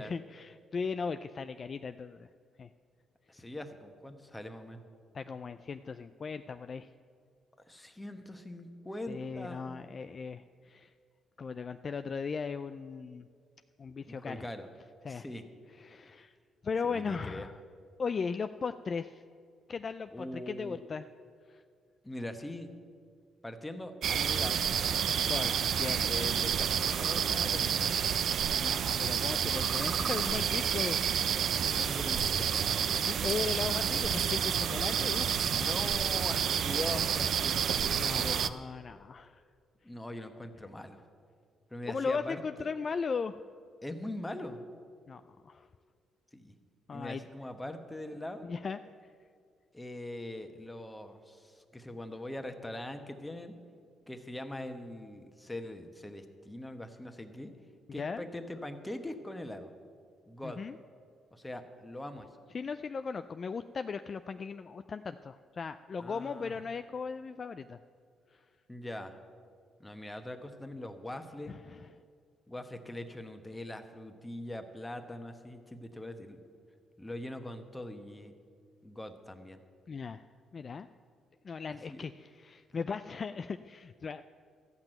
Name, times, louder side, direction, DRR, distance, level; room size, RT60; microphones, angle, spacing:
voice 1, 0.0-2.3 2.6-2.7 5.1-6.9 9.1-10.9 11.4-13.3 13.8-14.4 15.0-15.3 15.8-16.3 16.6-17.5 18.0-19.2 19.7-21.0 21.5-21.6 25.3-26.1 28.6-31.0 33.0-35.7 38.0-39.4 41.9-43.4 45.1-45.7 46.9-47.2 48.4-48.8 58.0-58.3 60.4-60.8 62.5-67.8 71.5-71.8 79.9-80.2 80.5-80.9 81.4-84.2, left 5 dB, 40° left, 10 dB, 0.3 m, -37 dB
voice 2, 3.3-4.8 7.6-9.7 14.0-14.7 15.1-15.4 16.9-17.5 20.1-20.8 22.0-22.7 23.4-24.6 26.1-28.0 31.7-32.8 35.5-38.5 39.8-41.0 41.7-42.4 43.8-44.6 46.3-46.5 46.9-48.5 49.7-53.5 54.1-57.5 57.9-59.7 60.3-60.6 61.3-62.3 66.0-66.6 68.7-69.2 69.8-71.6 72.5-76.4 77.0-78.3 78.8-79.6 81.9-82.1, left 1 dB, 10° left, 7 dB, 1.1 m, -42 dB
sound 1, 24.0-38.5, right 8 dB, 65° right, 0.4 m, -29 dB
13.5 x 6.0 x 8.9 m, 2.2 s
cardioid pair, 90°, 0 cm